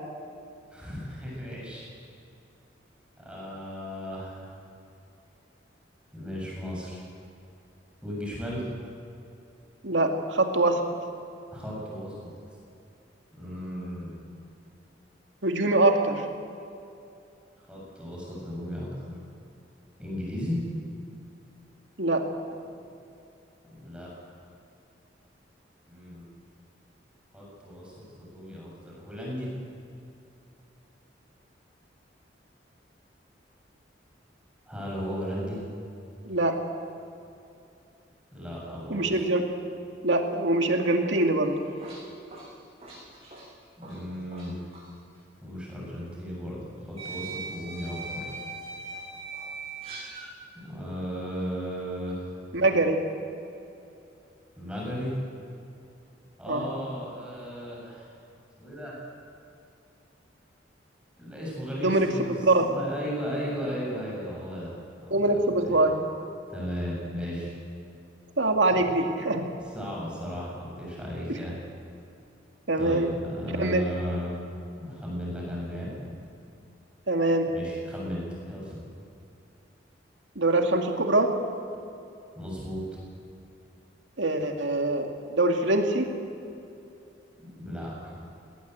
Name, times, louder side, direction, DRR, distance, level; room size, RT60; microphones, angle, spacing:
voice 1, 0.7-1.9 3.2-4.5 6.1-7.0 8.0-8.6 11.5-12.3 13.3-14.3 17.7-19.2 20.0-20.6 23.7-24.1 25.9-26.3 27.3-29.5 34.7-35.6 38.3-39.0 43.8-44.6 45.4-48.3 50.5-52.4 54.6-55.1 56.4-58.1 58.6-59.0 61.2-65.4 65.6-65.8 66.5-67.6 68.8-68.9 69.7-71.5 72.8-74.4 74.8-76.1 77.5-78.8 82.4-82.8 87.4-88.2, equal, 5° right, -5 dB, 7.3 m, -35 dB
voice 2, 9.8-10.8 15.4-16.2 22.0-22.2 36.2-36.5 38.9-39.4 40.0-41.6 52.5-53.0 56.5-56.7 61.8-62.1 62.4-62.7 65.1-66.0 68.4-69.4 72.7-73.1 73.6-73.8 77.1-77.5 80.4-81.3 84.2-86.1, right 2 dB, 90° right, 3 dB, 2.3 m, -23 dB
sound 1, 41.4-44.5 44.7-44.9 46.0-46.1 47.0-50.3, right 3 dB, 35° right, 7.3 m, -40 dB
19.5 x 19.0 x 8.1 m, 2.6 s
head